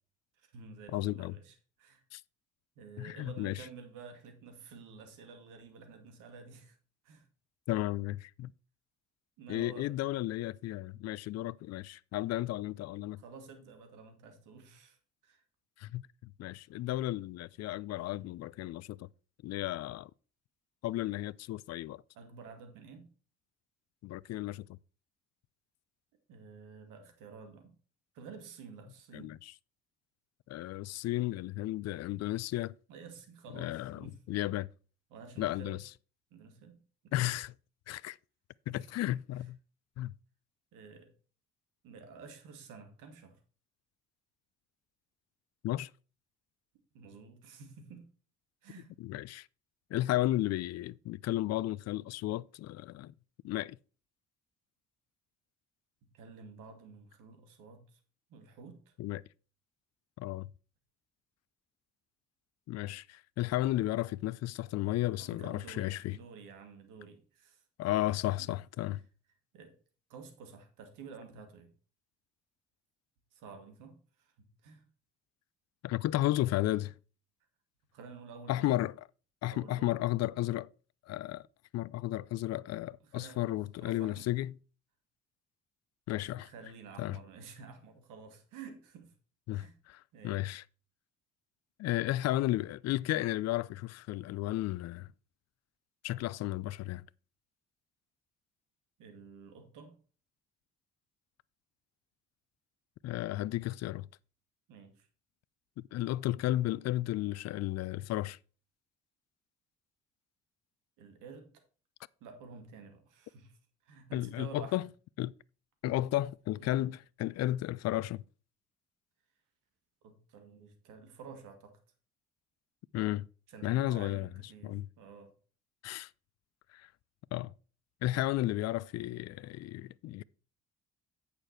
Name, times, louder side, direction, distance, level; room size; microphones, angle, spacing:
voice 1, 0.4-2.0 2.8-6.8 7.0-7.3 9.4-9.9 13.2-15.4 21.0-21.1 22.1-23.1 26.3-27.7 28.1-29.4 32.9-34.2 35.1-35.8 36.3-37.3 38.7-38.8 40.7-41.1 41.8-43.4 46.9-48.1 48.6-48.9 56.1-58.0 58.3-58.9 65.2-67.6 68.4-68.6 69.5-69.8 70.1-71.7 73.3-74.8 77.9-78.8 79.5-80.0 83.0-84.3 86.1-89.1 89.5-89.8 90.1-90.4 99.0-100.0 104.7-105.1 111.0-111.6 112.2-113.6 113.8-114.8 116.6-116.8 120.0-121.8 123.5-125.3, right 5 dB, 70° right, 2.3 m, -51 dB
voice 2, 0.9-1.3 2.1-2.2 3.0-3.6 7.7-8.5 9.5-13.2 15.8-16.0 16.4-19.1 19.4-20.1 20.8-22.0 24.0-24.6 29.1-29.5 30.5-32.7 33.5-34.7 35.4-35.8 37.1-37.5 37.9-38.2 38.7-39.6 40.0-40.1 45.6-45.9 49.0-49.5 49.9-53.1 53.4-53.8 59.0-59.2 60.2-60.5 62.7-66.2 67.8-69.0 75.8-76.9 78.5-78.9 79.4-80.7 81.1-81.4 81.7-84.5 86.1-86.5 87.0-87.2 89.5-90.0 90.2-90.6 91.8-95.1 96.0-97.0 103.0-104.1 105.9-108.4 114.1-114.9 115.2-115.3 115.8-118.2 122.9-123.3 123.6-124.3 124.6-124.9 125.8-126.1 126.7-126.9 127.3-127.5 128.0-130.2, left 15 dB, 55° left, 0.5 m, -33 dB
8.8 x 6.9 x 4.3 m
hypercardioid pair, 50°, 32 cm